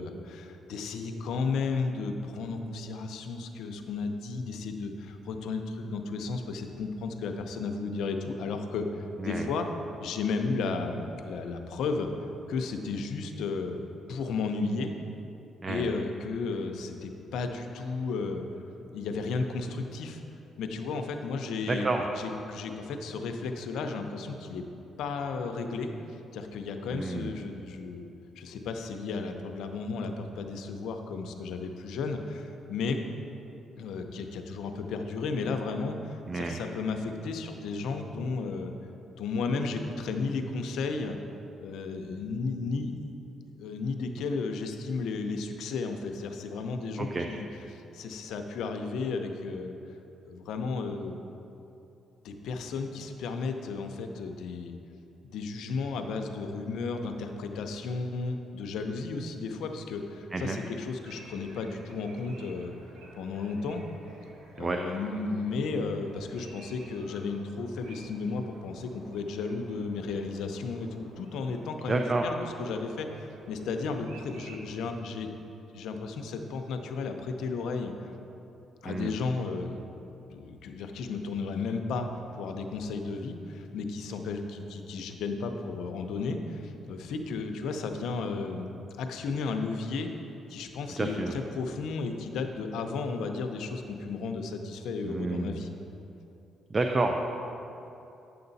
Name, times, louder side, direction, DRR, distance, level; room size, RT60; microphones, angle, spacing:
voice 1, 0.0-9.7 10.0-12.1 12.5-13.8 14.1-14.9 15.7-18.5 18.9-20.2 20.6-24.6 25.0-25.9 26.3-33.0 33.8-38.7 39.2-41.2 41.6-43.1 43.4-47.5 47.7-49.7 50.3-51.2 52.2-54.8 55.2-62.7 63.2-63.8 64.6-75.3 75.7-77.9 78.8-79.8 80.3-82.1 82.3-90.1 90.5-95.7, left 4 dB, 80° left, 5 dB, 0.7 m, -34 dB
voice 2, 21.7-22.1 26.9-27.3 36.3-36.6 47.0-47.3 60.3-60.6 64.6-64.8 71.9-72.3 78.8-79.1 91.0-91.4 95.0-95.6 96.7-97.3, right 3 dB, 30° right, 4 dB, 0.5 m, -30 dB
udale-bay, 61.0-74.8, right 2 dB, 85° right, 1.2 m, -53 dB
9.6 x 6.8 x 4.0 m, 2.9 s
cardioid pair, 90°, 0 cm